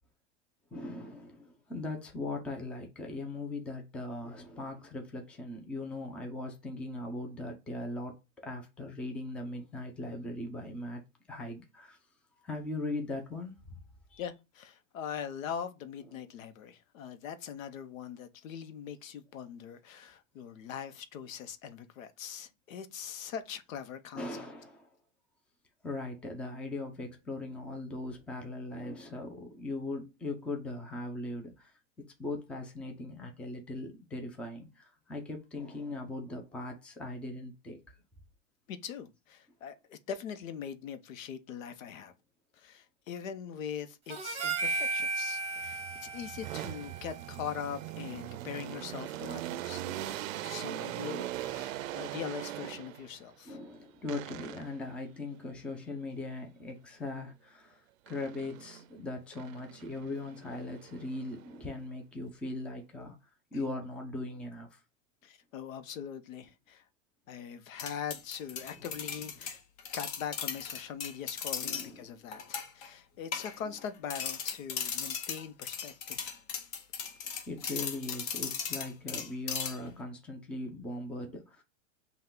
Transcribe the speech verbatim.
That's what I like. A movie that uh, sparks reflection. You know, I was thinking about that a lot after reading The Midnight Library by Matt Haig. Have you read that one? Yeah, I love The Midnight Library. Uh, that's another one that really makes you ponder your life choices and regrets. It's such a clever concept. Right, the idea of exploring all those parallel lives uh, you would you could uh, have lived. It's both fascinating and a little terrifying. I kept thinking about the paths I didn't take. Me too. Uh, it definitely made me appreciate the life I have, even with its imperfections. It's easy to get caught up in comparing yourself to others, to some good, idealized version of yourself. Totally, and I think uh, social media exacerbates that so much. Everyone's highlights reel can make you feel like uh, you are not doing enough. Oh, absolutely. I've had to actively cut back on my social media scrolling because of that. It's a constant battle to maintain perspective. It really is. It's like uh, we are uh, constantly bombarded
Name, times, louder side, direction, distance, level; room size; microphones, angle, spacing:
voice 1, 0.7-11.0 11.3-12.0 12.4-13.8 14.1-14.2 24.1-24.9 25.8-37.8 53.4-63.2 63.5-64.8 68.7-68.9 71.6-72.2 77.5-81.6, left 2 dB, 5° left, 0.4 m, -39 dB
voice 2, 14.2-24.4 38.7-42.1 42.5-53.6 65.2-66.8 67.3-69.6 69.9-76.4, left 8 dB, 85° left, 0.8 m, -42 dB
Harmonica, 44.1-48.6, right 3 dB, 15° right, 0.9 m, -36 dB
sound 1, 45.6-53.2 54.1-54.9 58.1-58.9 59.3-61.7, right 14 dB, 85° right, 0.5 m, -41 dB
sound 2, 67.8-71.9 72.3-72.9 73.3-73.8 74.1-79.9, left 6 dB, 40° left, 0.8 m, -37 dB
5.5 x 2.3 x 3.6 m
supercardioid pair, 140°, 39 cm